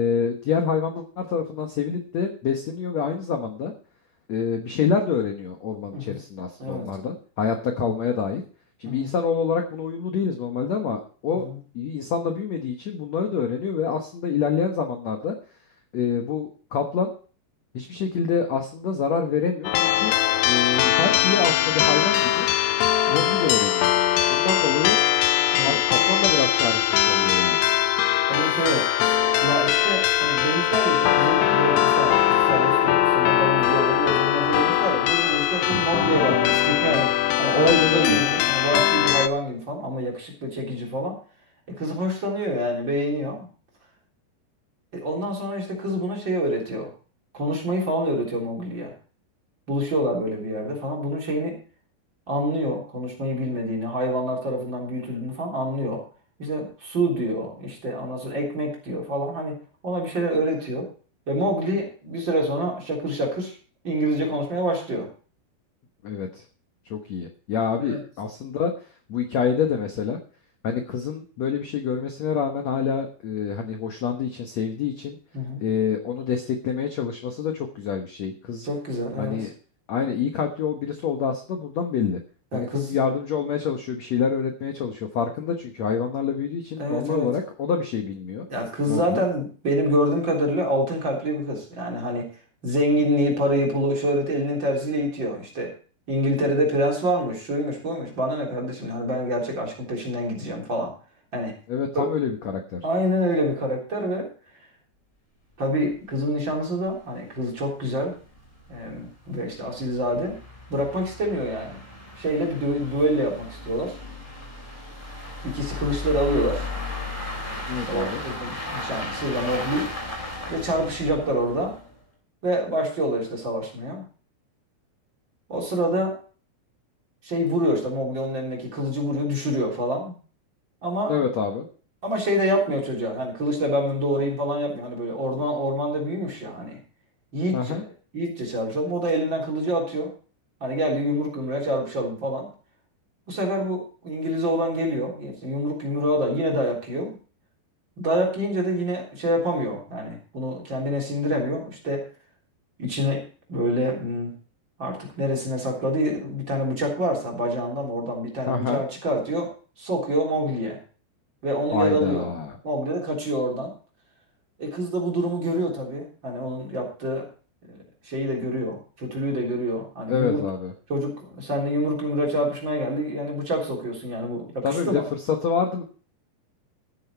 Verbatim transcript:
e, diğer hayvanlar tarafından sevilip de besleniyor ve aynı zamanda e, bir şeyler de öğreniyor ormanın içerisinde aslında evet. onlardan. Hayatta kalmaya dair. Şimdi insanoğlu olarak buna uyumlu değiliz normalde ama o insanla büyümediği için bunları da öğreniyor ve aslında ilerleyen zamanlarda e, bu kaplan hiçbir şekilde aslında zarar veremiyor. Çünkü e, her şeyi aslında bir hayvan gibi onu da öğreniyor. Bundan dolayı kaplan da biraz çaresiz oluyor yani. Evet evet. Ya işte hani demişler ya işte ama yakışıklı, çekici falan. E kız hoşlanıyor yani, beğeniyor. E ondan sonra işte kız buna şeyi öğretiyor. Konuşmayı falan öğretiyor Mowgli'ye. Buluşuyorlar böyle bir yerde falan. Bunun şeyini anlıyor. Konuşmayı bilmediğini, hayvanlar tarafından büyütüldüğünü falan anlıyor. İşte su diyor, işte ondan sonra ekmek diyor falan. Hani ona bir şeyler öğretiyor. Ve Mowgli bir süre sonra şakır şakır İngilizce konuşmaya başlıyor. Evet. Çok iyi. Ya abi evet. aslında bu hikayede de mesela hani kızın böyle bir şey görmesine rağmen hala e, hani hoşlandığı için, sevdiği için hı hı. E, onu desteklemeye çalışması da çok güzel bir şey. Kız çok güzel. Hani evet. aynı iyi kalpli birisi oldu aslında buradan belli. Yani evet. kız yardımcı olmaya çalışıyor, bir şeyler öğretmeye çalışıyor. Farkında çünkü hayvanlarla büyüdüğü için evet, normal evet. olarak o da bir şey bilmiyor. Ya kız zaten benim gördüğüm kadarıyla altın kalpli bir kız. Yani hani zenginliği, parayı, pulu, şöhreti elinin tersiyle itiyor işte. İngiltere'de prens varmış, şuymuş, buymuş. Bana ne kardeşim, yani ben gerçek aşkın peşinden gideceğim falan. Hani evet, tam öyle bir karakter. Aynen öyle bir karakter ve tabii kızın nişanlısı da hani kız çok güzel e, ve işte asilzade, bırakmak istemiyor yani. Şeyle bir du duello yapmak istiyorlar. İkisi kılıçları alıyorlar. Evet, nişanlısıyla Mowgli ve çarpışacaklar orada ve başlıyorlar işte savaşmaya. O sırada şey vuruyor işte, Mowgli onun elindeki kılıcı vuruyor, düşürüyor falan. Ama evet abi. Ama şey de yapmıyor çocuğa. Hani kılıçla ben bunu doğrayayım falan yapmıyor. Hani böyle orman ormanda büyümüş ya hani. Yiğitçe, yiğitçe çarpışalım. O da elinden kılıcı atıyor. Hani gel yumruk yumruğa çarpışalım falan. Bu sefer bu İngiliz olan geliyor. Yumruk yumruğa da yine dayak yiyor. Dayak yiyince de yine şey yapamıyor. Yani bunu kendine sindiremiyor. İşte içine böyle artık neresine sakladığı bir tane bıçak varsa bacağından oradan bir tane Aha. bıçak çıkartıyor, sokuyor Mowgli'ye ve onu yaralıyor. Mowgli de kaçıyor oradan. E kız da bu durumu görüyor tabii. Hani onun yaptığı şeyi de görüyor, kötülüğü de görüyor. Hani evet yumruk, abi. Çocuk seninle yumruk yumruğa çarpışmaya geldi, yani bıçak sokuyorsun yani bu yakıştı mı? Tabii bir de fırsatı vardı.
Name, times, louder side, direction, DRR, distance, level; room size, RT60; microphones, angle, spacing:
voice 1, 0.0-3.7 4.3-8.4 8.8-11.5 11.7-15.3 15.9-17.1 17.7-20.1 20.4-22.5 23.1-23.9 24.3-25.0 25.6-27.6 35.7-35.9 37.5-38.2 66.0-66.4 66.9-68.7 69.1-70.2 70.6-75.2 75.6-78.7 79.2-79.5 79.9-82.2 82.5-88.5 88.9-89.2 101.7-102.8 117.7-118.2 131.1-131.7 137.5-137.8 158.5-158.8 161.7-162.6 170.1-170.7 174.6-175.8, left 6 dB, 70° left, 4 dB, 1.6 m, -26 dB
sound 1, 19.6-39.3, left 13 dB, 90° left, 3.0 m, -21 dB
voice 2, 28.3-28.9 29.4-41.2 41.7-43.5 44.9-46.9 47.3-48.9 49.7-51.6 52.3-56.0 56.4-59.6 59.8-60.9 61.3-63.5 63.8-65.1 67.8-68.0 75.3-75.6 78.6-79.5 82.5-82.9 86.8-87.3 88.5-92.2 92.6-95.7 96.1-100.9 101.3-101.5 101.9-102.1 102.8-104.3 105.6-108.2 108.7-110.4 110.7-111.8 112.2-114.0 115.4-116.7 117.9-119.9 120.5-121.7 122.4-124.0 125.5-126.2 127.2-130.2 130.8-131.1 132.0-136.8 137.3-137.8 138.1-140.1 140.6-142.5 143.3-147.2 148.0-152.0 152.8-153.2 153.5-154.3 154.8-159.5 159.8-160.8 161.4-162.3 162.6-163.7 164.6-167.3 167.7-167.8 168.0-170.4 170.9-175.0, equal, 30° right, -1 dB, 3.8 m, -26 dB
sound 2, 105.6-105.7 105.9-106.0 106.5-106.6 106.9-107.0 107.6-122.0, left 2 dB, 10° left, 3.5 m, -36 dB
13.0 x 10.0 x 4.5 m, 0.39 s
omnidirectional pair, 5.0 m